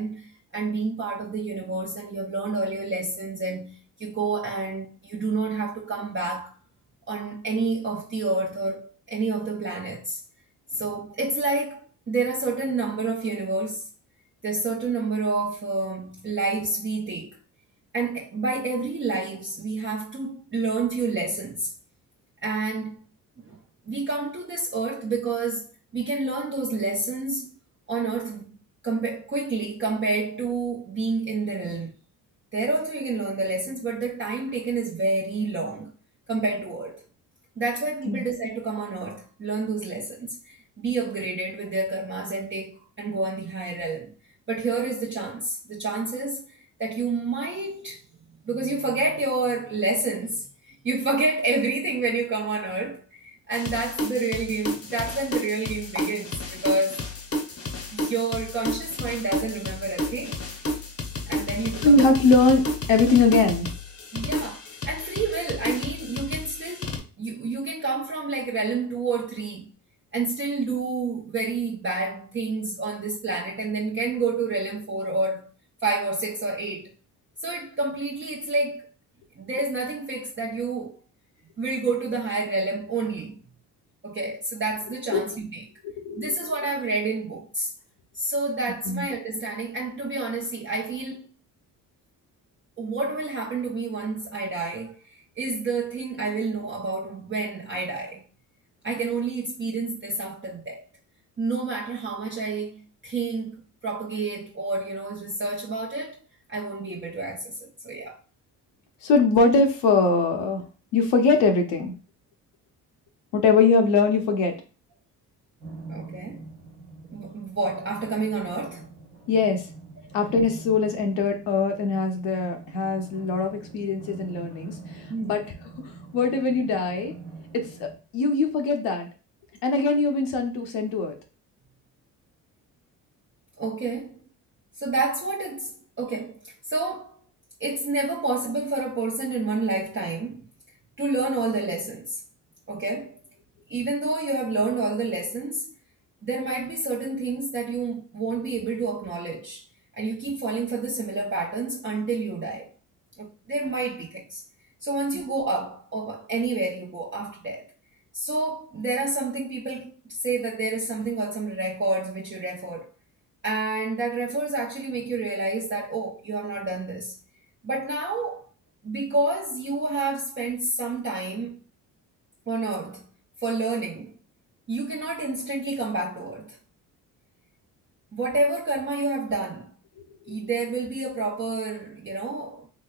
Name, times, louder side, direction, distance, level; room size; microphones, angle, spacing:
voice 1, 0.0-6.5 7.1-10.2 10.7-13.9 14.4-17.4 17.9-21.7 22.4-23.1 23.4-23.6 23.9-27.5 27.9-28.5 28.8-31.9 32.5-35.9 36.3-37.0 37.6-44.1 44.5-48.0 48.4-57.0 57.9-60.5 61.3-62.0 64.1-66.9 67.2-69.7 70.1-75.5 75.8-76.9 77.4-78.9 79.4-81.0 81.6-83.4 84.0-85.6 86.1-87.7 88.1-91.3 92.8-95.0 95.4-98.2 98.8-100.9 101.4-106.2 106.5-108.2 115.9-116.5 117.1-118.9 125.1-125.4 133.6-134.2 134.8-135.7 136.0-136.4 136.7-137.2 137.6-140.5 141.0-142.2 142.7-143.2 143.7-145.7 146.2-149.6 150.0-152.7 153.2-154.4 154.8-157.7 158.1-162.9 163.4-167.1 167.6-168.4 168.8-171.6 172.5-173.1 173.4-174.2 174.7-176.6 178.1-179.7 180.3-182.7, right 3 dB, 25° right, 0.7 m, -29 dB
sound 1, 53.5-67.0, left 1 dB, 35° left, 0.8 m, -32 dB
voice 2, 61.8-63.7 85.1-85.2 86.0-86.4 88.9-89.0 109.0-110.6 110.9-111.9 113.3-114.6 119.3-119.7 120.1-124.7 125.2-125.5 126.1-127.1 127.5-129.1 129.6-131.2 180.3-180.4, left 3 dB, 75° left, 0.7 m, -21 dB
sound 2, 115.6-128.0, right 3 dB, 80° right, 1.5 m, -44 dB
3.1 x 3.0 x 2.3 m
hypercardioid pair, 55°, 44 cm